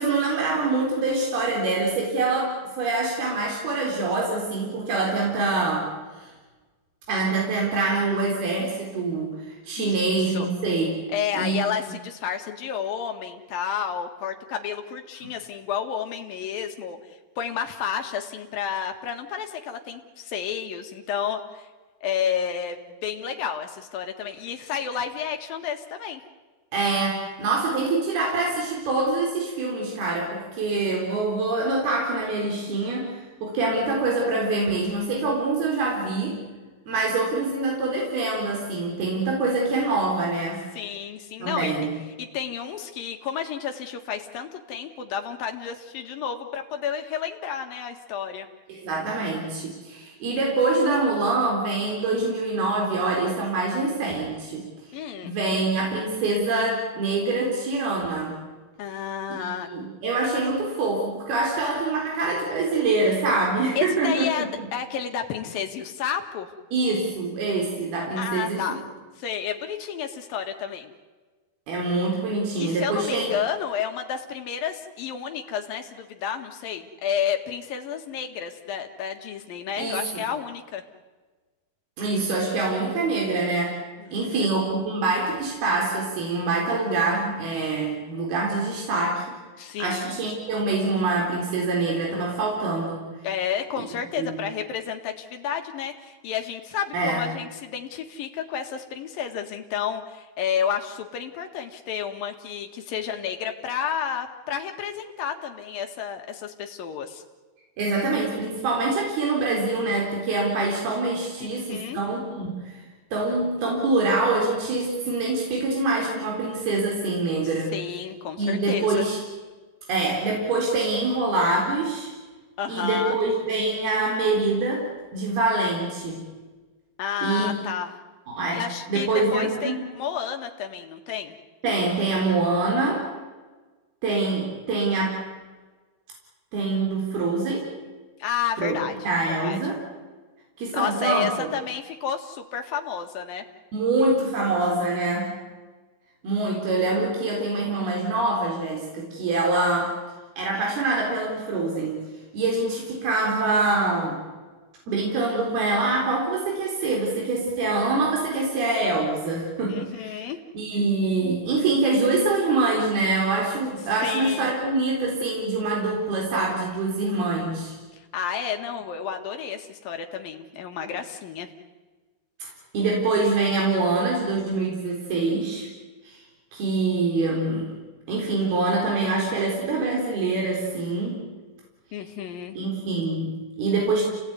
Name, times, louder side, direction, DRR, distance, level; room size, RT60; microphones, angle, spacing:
voice 1, 0.0-5.9 6.2-6.3 7.1-11.0 11.4-11.6 26.7-36.4 36.9-40.6 41.4-41.9 48.7-54.7 55.2-58.4 59.4-64.3 66.7-68.6 71.7-73.3 79.8-80.2 82.0-83.8 84.1-89.4 89.8-93.0 94.2-94.4 96.9-97.2 107.8-112.8 113.1-117.7 118.4-119.2 119.9-122.1 122.7-124.9 125.1-126.2 127.2-127.5 128.3-128.6 128.9-129.7 131.6-133.0 134.0-135.3 136.5-137.6 138.6-138.7 139.0-139.8 140.6-141.5 143.7-145.4 146.2-150.0 150.4-152.0 152.3-154.2 154.9-160.2 160.5-167.7 172.4-175.7 176.0-176.2 176.5-177.6 178.1-181.2 182.5-184.0, right 3 dB, 80° right, -1 dB, 6.0 m, -25 dB
voice 2, 9.8-10.5 11.1-17.0 17.4-21.7 22.0-26.2 40.7-41.7 42.2-48.5 54.9-55.3 58.8-59.7 63.8-66.5 68.2-68.8 69.2-70.9 72.6-80.8 84.0-84.5 89.6-90.3 93.2-107.2 111.4-112.0 117.7-119.1 122.6-123.2 127.0-128.0 128.5-131.4 138.2-139.0 139.3-139.6 140.7-143.4 159.7-160.4 164.0-164.5 167.9-171.5 181.9-182.6, left 8 dB, 70° left, 4 dB, 3.5 m, -31 dB
29.5 x 18.0 x 9.6 m, 1.3 s
omnidirectional pair, 4.4 m